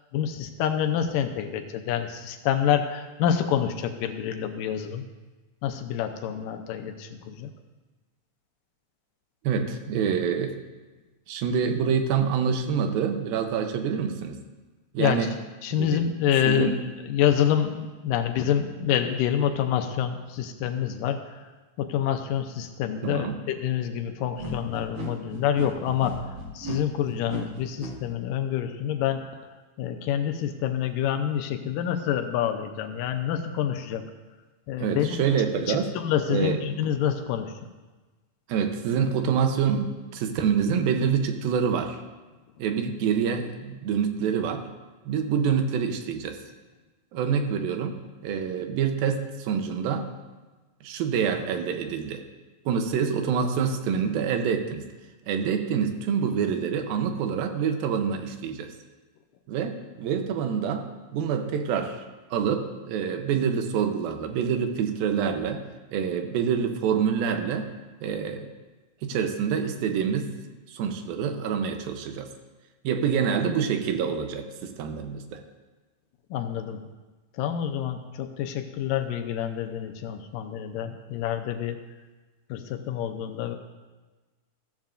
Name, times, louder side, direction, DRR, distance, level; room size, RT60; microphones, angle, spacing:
voice 1, 0.1-5.0 5.6-7.5 15.0-15.3 15.6-16.7 17.1-21.5 21.8-29.3 29.8-34.0 34.7-35.2 35.7-37.5 76.3-76.8 77.4-81.8 82.5-83.6, left 9 dB, 80° left, 6 dB, 2.2 m, -27 dB
voice 2, 9.4-10.6 11.3-14.4 14.9-15.3 15.7-16.0 16.4-16.8 23.0-23.4 34.8-35.9 36.3-36.6 38.5-42.0 42.6-44.6 45.1-46.4 47.1-50.1 50.8-52.2 52.7-54.9 55.3-58.7 59.5-65.6 65.9-67.7 68.0-68.5 69.0-70.3 70.7-72.3 72.8-75.4, right 7 dB, 85° right, 6 dB, 2.7 m, -26 dB
sound 1, 24.4-27.9, right 2 dB, 35° right, 1.8 m, -36 dB
14.5 x 13.0 x 2.5 m, 1.2 s
omnidirectional pair, 4.1 m